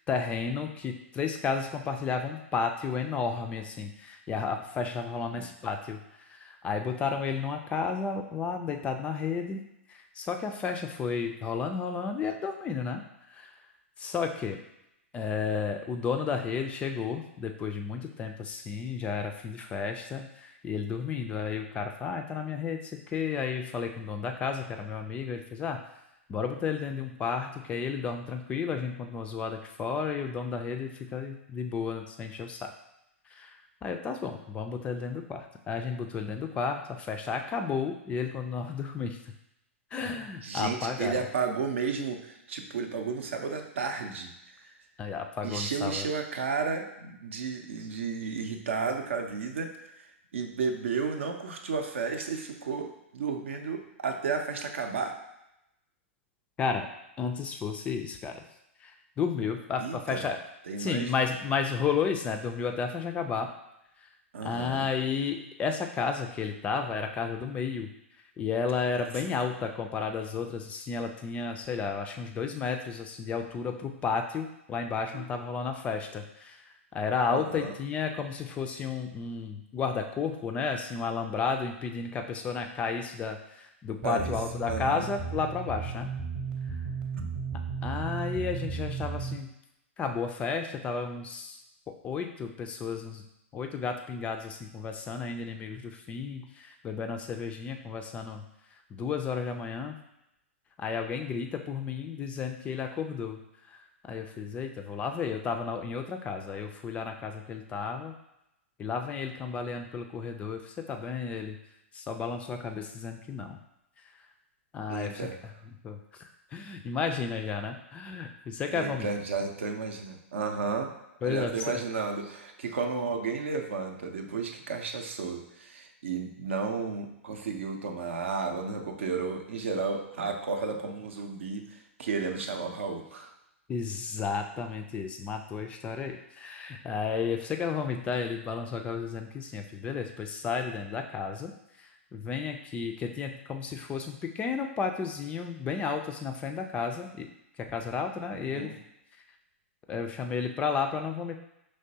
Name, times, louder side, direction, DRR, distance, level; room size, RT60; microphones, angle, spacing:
voice 1, 0.1-6.0 6.3-9.6 9.9-13.0 13.3-13.5 14.0-14.6 15.1-25.8 26.3-32.7 33.3-39.2 39.9-41.2 45.0-46.1 56.6-56.9 57.2-58.4 58.8-60.4 60.8-63.5 64.4-67.9 68.4-86.1 87.8-89.5 90.0-91.6 92.0-93.2 93.5-98.4 98.9-100.0 100.8-103.4 103.7-103.8 104.0-108.2 108.8-111.6 111.9-113.6 114.7-115.3 115.8-119.1 121.2-121.8 133.7-141.5 141.8-147.3 147.6-148.7 149.9-151.4, left 5 dB, 15° left, 5 dB, 0.3 m, -32 dB
voice 2, 40.4-44.3 45.4-49.9 50.3-55.1 59.8-60.3 60.7-61.1 64.3-64.9 75.1-75.2 77.3-77.7 84.0-84.3 84.7-85.1 87.1-87.3 114.9-115.4 118.7-120.9 121.2-133.3 148.3-148.8, right 5 dB, 65° right, 5 dB, 0.6 m, -33 dB
sound 1, 84.0-89.4, right 5 dB, 10° right, 0.7 m, -35 dB
5.0 x 3.2 x 2.8 m, 0.85 s
figure-of-eight pair, 110°, 7 cm